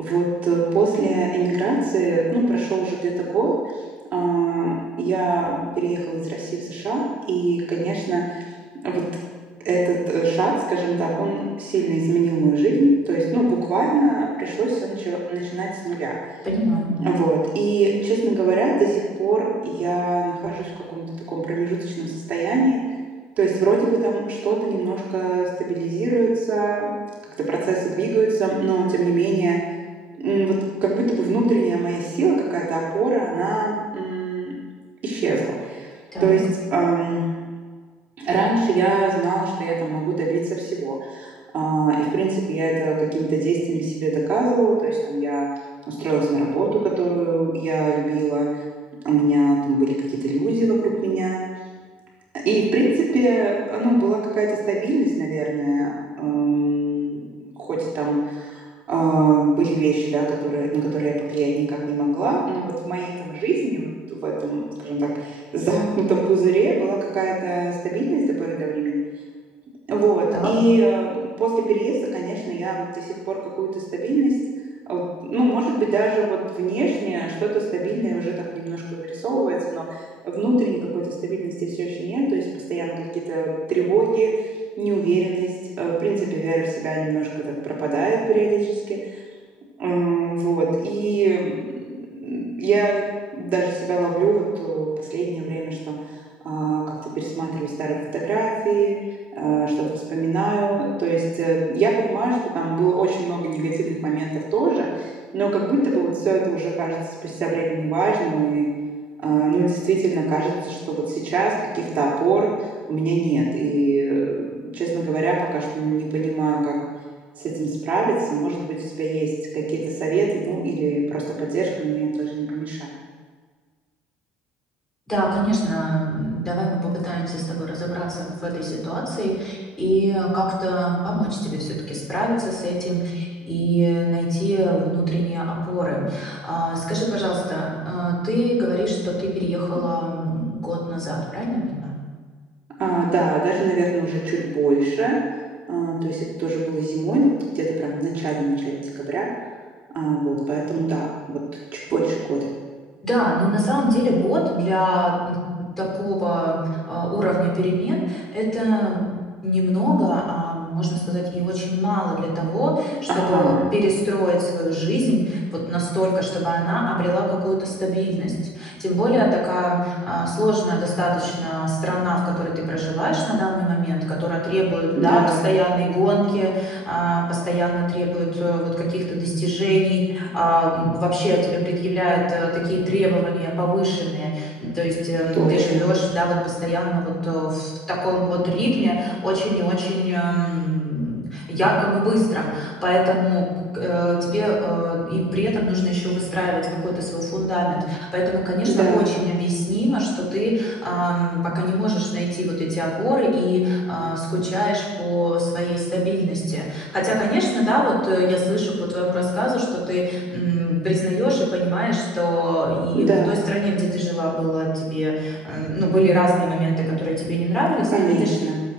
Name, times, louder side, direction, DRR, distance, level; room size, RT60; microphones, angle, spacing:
voice 1, 0.0-3.5 4.1-8.4 8.8-9.0 9.6-16.1 17.0-22.8 23.4-26.9 27.4-29.6 30.2-30.6 30.8-34.5 35.0-35.9 36.2-36.4 36.7-37.2 38.2-45.5 45.9-48.5 49.0-51.4 52.3-57.2 57.6-69.0 69.9-74.3 74.9-80.0 80.2-84.3 84.8-85.5 85.8-89.2 89.8-91.6 92.1-93.1 93.3-95.9 96.4-99.0 99.3-108.7 109.2-116.7 117.4-123.0 142.8-145.4 145.7-149.3 149.9-151.4 151.7-152.4 163.1-163.6 174.9-175.5 185.3-185.9 198.6-199.2 212.9-213.5 217.9-218.6, right 3 dB, 50° right, -4 dB, 3.9 m, -22 dB
voice 2, 16.4-16.9 36.1-36.4 70.3-70.5 125.1-142.0 153.0-159.0 159.4-193.5 193.7-218.3, equal, 10° left, -3 dB, 4.6 m, -22 dB
20.0 x 8.5 x 4.6 m, 1.5 s
cardioid pair, 130°, 4 cm